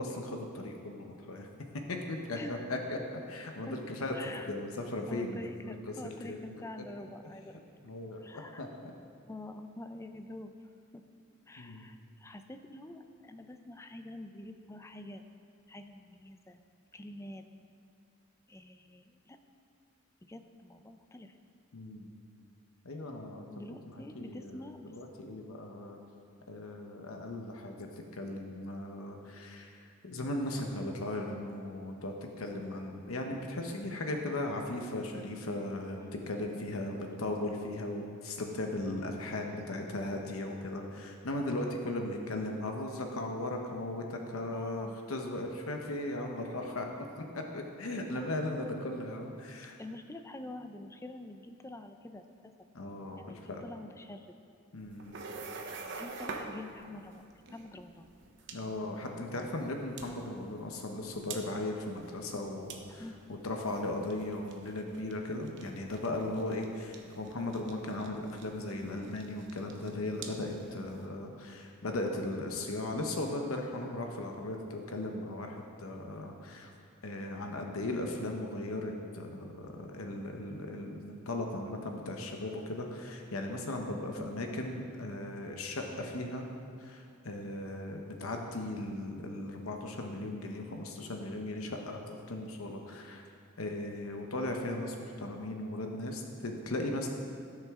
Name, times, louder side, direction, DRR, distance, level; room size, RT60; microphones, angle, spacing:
voice 1, 0.0-1.5 1.7-3.0 3.3-4.1 4.5-5.8 6.2-6.4 7.8-8.9 11.6-11.9 21.7-22.1 22.8-23.4 24.1-26.0 26.5-27.9 28.1-49.8 52.7-53.6 54.7-55.2 58.5-63.0 63.3-76.7 77.0-86.5 86.8-93.2 93.6-97.1, left 1 dB, 90° left, 2 dB, 0.9 m, -37 dB
voice 2, 2.3-2.7 3.7-3.8 4.1-4.5 5.1-7.8 8.2-8.7 9.3-10.5 10.9-11.0 11.5-15.2 15.7-16.6 16.9-17.4 18.5-19.4 20.2-21.4 23.4-25.0 36.0-36.4 44.5-45.0 47.9-48.2 49.8-52.7 53.2-54.3 55.3-57.2 57.5-58.1 63.0-63.2 70.4-71.2 84.1-84.4, left 1 dB, 15° left, 7 dB, 0.5 m, -47 dB
sound 1, 54.8-71.0, right 4 dB, 60° right, 0.9 m, -48 dB
16.5 x 6.5 x 3.7 m, 2.4 s
head